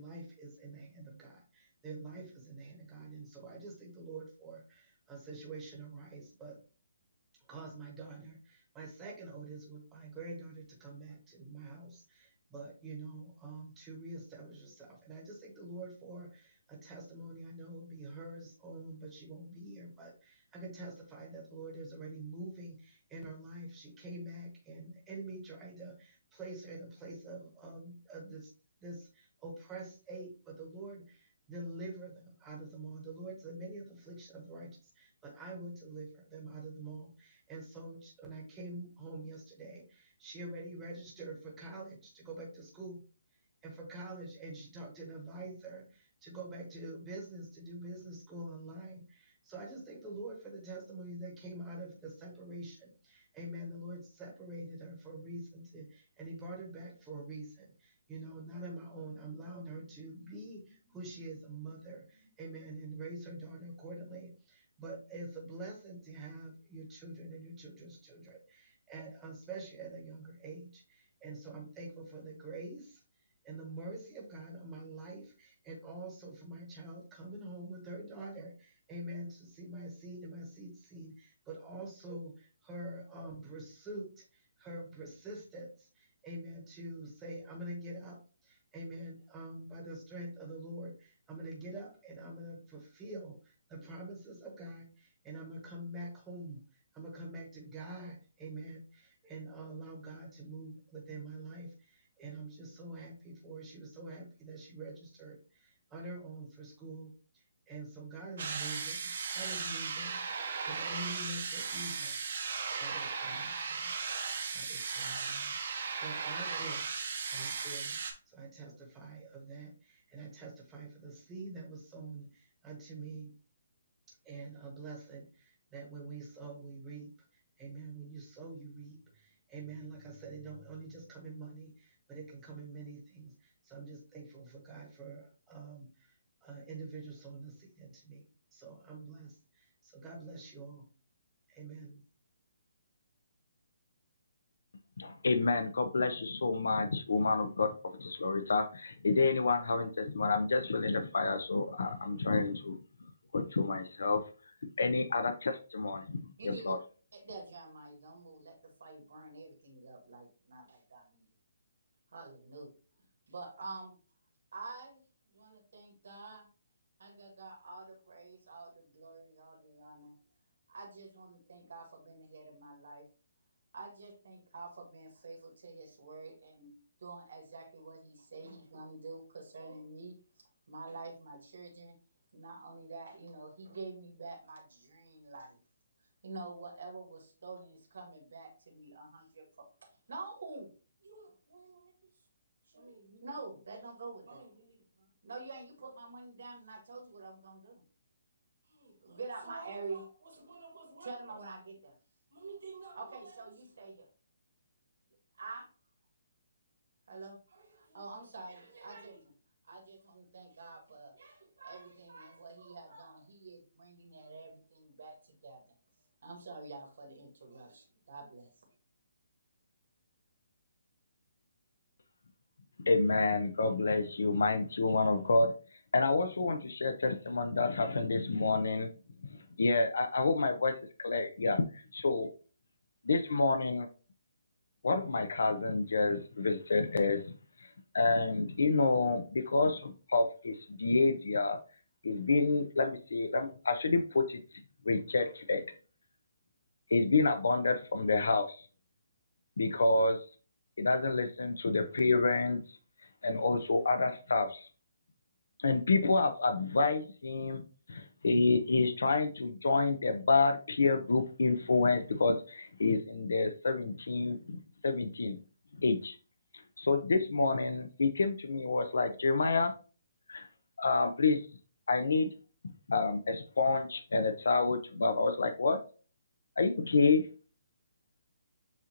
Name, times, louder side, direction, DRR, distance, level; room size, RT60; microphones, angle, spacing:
voice 1, 0.0-6.6 7.5-28.5 28.8-34.7 35.0-43.0 43.6-73.0 73.4-88.2 88.4-96.6 96.9-107.1 107.7-112.2 112.8-113.9 114.5-115.5 115.9-116.9 117.3-123.3 124.2-127.1 127.6-136.1 136.4-138.2 138.5-140.9 141.5-142.0, right 2 dB, 10° right, -3 dB, 1.0 m, -46 dB
sound 1, 108.4-118.1, right 5 dB, 45° right, 0.7 m, -37 dB
voice 2, 145.0-152.8 153.3-154.2 154.8-156.2 156.4-156.8 222.8-225.5 225.9-228.9 229.6-230.7 231.0-232.3 233.0-233.9 234.8-237.2 237.6-237.7 237.9-241.6 242.0-244.4 244.8-245.6 246.9-248.7 249.6-250.2 250.8-252.6 253.2-254.7 255.6-257.6 257.9-265.4 265.8-266.2 266.8-269.7 270.3-270.5 270.8-271.4 271.9-272.3 272.9-275.8 276.6-277.2, left 3 dB, 75° left, 8 dB, 0.5 m, -28 dB
voice 3, 156.4-156.7 157.1-161.2 162.1-162.7 163.3-164.0 164.5-165.0 165.3-166.5 167.0-170.1 170.7-173.1 173.7-176.7 177.0-181.9 182.3-185.6 186.2-190.7 191.0-191.9 192.7-197.8 198.7-201.9 202.3-204.1 205.4-205.7 207.1-209.3 209.7-215.6 216.2-218.5, right 3 dB, 65° right, 0 dB, 1.5 m, -47 dB
7.1 x 2.5 x 2.8 m, 0.36 s
hypercardioid pair, 175°, 0 cm